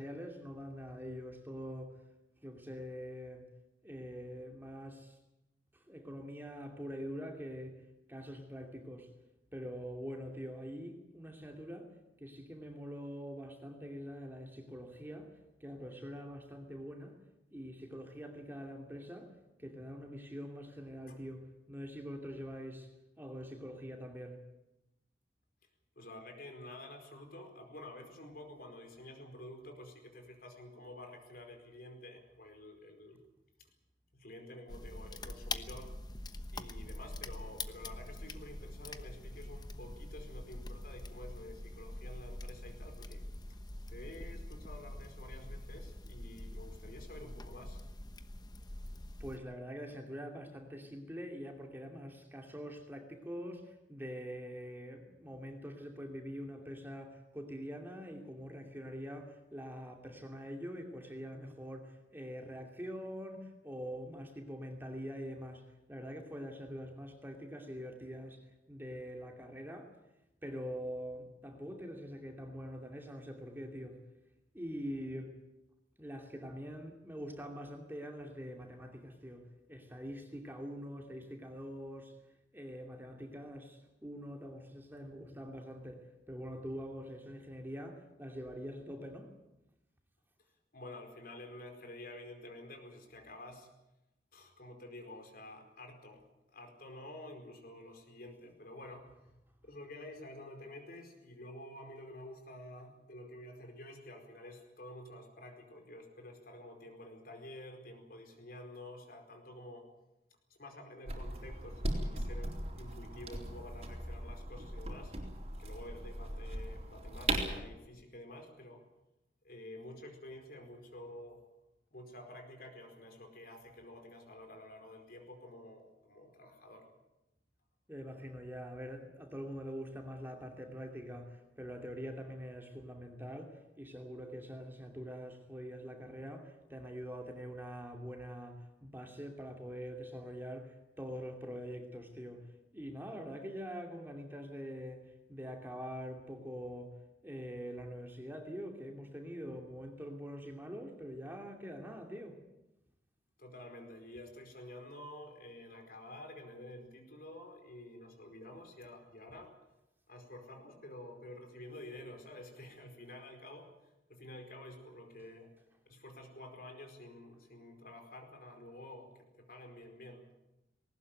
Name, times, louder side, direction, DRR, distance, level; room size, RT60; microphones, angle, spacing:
voice 1, 0.0-1.9 2.4-3.4 3.8-5.2 5.7-7.8 8.1-9.1 9.5-11.9 12.2-15.3 15.6-17.2 17.5-19.3 19.6-22.9 23.2-24.4 49.2-65.6 65.9-68.4 68.7-69.9 70.4-74.0 74.5-75.4 76.0-82.1 82.5-89.3 127.9-142.5 142.7-147.0 147.2-152.4, equal, 10° right, 3 dB, 2.7 m, -44 dB
voice 2, 25.9-33.2 34.1-35.9 36.5-43.2 43.9-47.8 90.7-93.7 94.3-96.3 96.5-99.1 99.7-109.9 110.5-115.1 115.6-118.8 119.4-121.4 121.9-126.9 153.4-159.5 160.1-163.7 164.1-165.5 165.9-170.2, left 1 dB, 55° left, 4 dB, 4.8 m, -50 dB
sound 1, 34.7-49.4, left 2 dB, 25° left, 1.0 m, -45 dB
sound 2, 111.1-117.6, right 1 dB, 35° right, 4.2 m, -38 dB
20.0 x 19.0 x 9.2 m, 0.92 s
head